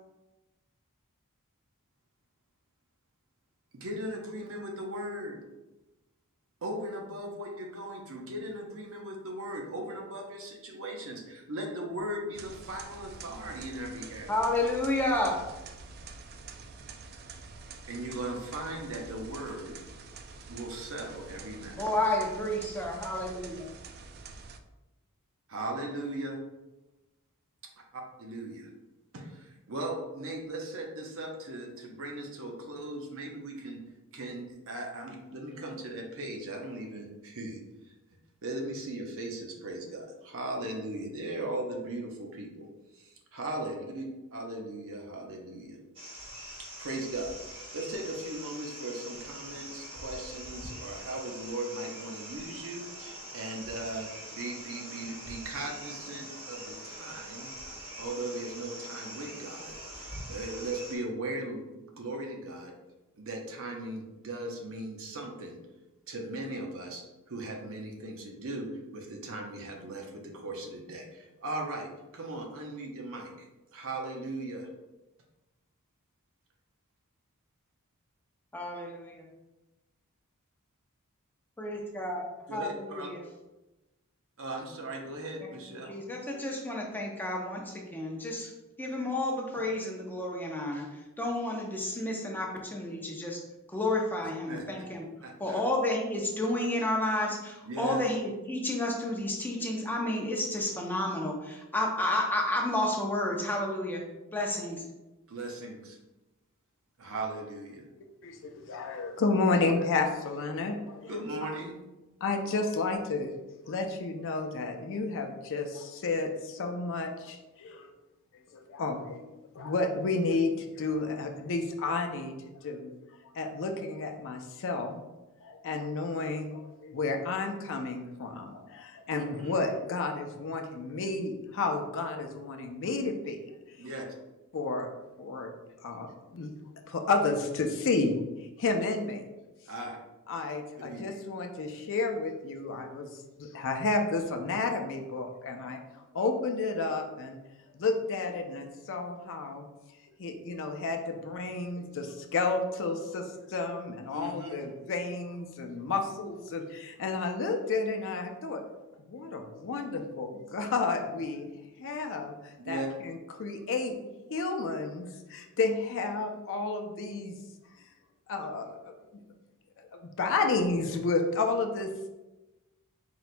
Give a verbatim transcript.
Get in agreement with the word. Over and above what you're going through. Get in agreement with the word. Over and above your situations. Let the word be the final authority in every area. Hallelujah. And you're going to find that the word will settle every matter. Oh, I agree, sir. Hallelujah. Hallelujah. Hallelujah. Well, Nick, let's set this up to, to bring us to a close. Maybe we can, can I, I'm, let me come to that page. I don't even, let me see your faces, praise God. Hallelujah. They're all the beautiful people. Hallelujah, hallelujah, hallelujah. Praise God. Let's take a few moments for some comments, questions, or how the Lord might want to use you. And uh, be, be, be, be cognizant of the time, although there's no time with God. Uh, let's be aware, glory to God, that timing does mean something to many of us who have many things to do with the time we have left with the course of the day. All right, come on, unmute your mic. Hallelujah. Hallelujah. Praise God. Hallelujah. Oh, I'm sorry. Go ahead, Michelle. Jesus, I just want to thank God once again. Just give him all the praise and the glory and honor. Don't want to dismiss an opportunity to just glorify him and thank him for all that he is doing in our lives, yeah. all that he is teaching us through these teachings. I mean, it's just phenomenal. I, I, I, I'm lost for words. Hallelujah. Blessings. Blessings. Hallelujah. Good morning, Pastor Leonard. Good morning. I'd just like to let you know that you have just said so much of what we need to do, at least I need to do, at looking at myself and knowing where I'm coming from and what God is wanting me, how God is wanting me to be. Yes. For for uh, for others to see him in me. Ah. I, I just want to share with you, I was I have this anatomy book and I opened it up and looked at it and saw how it, you know, had the brain, the skeletal system and all the veins and muscles and, and I looked at it and I thought, what a wonderful God we have that yeah. can create humans that have all of these uh, bodies with all of this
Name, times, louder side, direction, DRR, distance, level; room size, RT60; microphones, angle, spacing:
voice 1, 3.7-5.4 6.6-14.7 17.9-19.7 20.5-21.8 25.5-26.4 27.9-28.7 29.1-33.8 34.1-37.6 38.4-42.7 42.9-44.1 44.3-45.8 46.8-57.5 58.0-62.7 63.2-65.6 66.1-73.5 73.7-74.7 82.5-83.1 84.4-85.9 94.5-94.7 95.2-95.6 97.6-98.0 105.3-106.0 107.0-107.8 111.1-111.8 129.2-129.6 133.8-134.0 139.7-140.0 140.8-141.0 154.1-154.6 162.6-162.9, right 1 dB, 65° right, 1 dB, 0.8 m, -38 dB
sound 1, 12.3-24.6, right 4 dB, 45° right, 0.3 m, -47 dB
voice 2, 14.3-15.4 21.8-23.6 78.5-79.3 81.6-83.2 85.4-85.5 85.8-88.5 88.8-93.4 93.7-95.0 95.4-104.0 104.3-104.9, left 1 dB, 10° left, -1 dB, 0.7 m, -31 dB
sound 2, 45.9-60.9, right 1 dB, 25° right, 1.1 m, -44 dB
voice 3, 108.2-111.2 112.2-113.4 113.7-117.9 118.5-119.3 119.5-122.9 123.3-125.0 125.4-133.4 133.7-133.8 134.5-134.9 135.2-135.6 135.8-136.5 136.9-139.2 140.3-147.4 147.7-149.7 150.2-158.6 159.0-161.5 161.8-164.0 164.3-167.4 168.3-168.8 169.8-171.9, left 3 dB, 60° left, 5 dB, 0.5 m, -31 dB
4.6 x 4.1 x 2.2 m, 1.0 s
head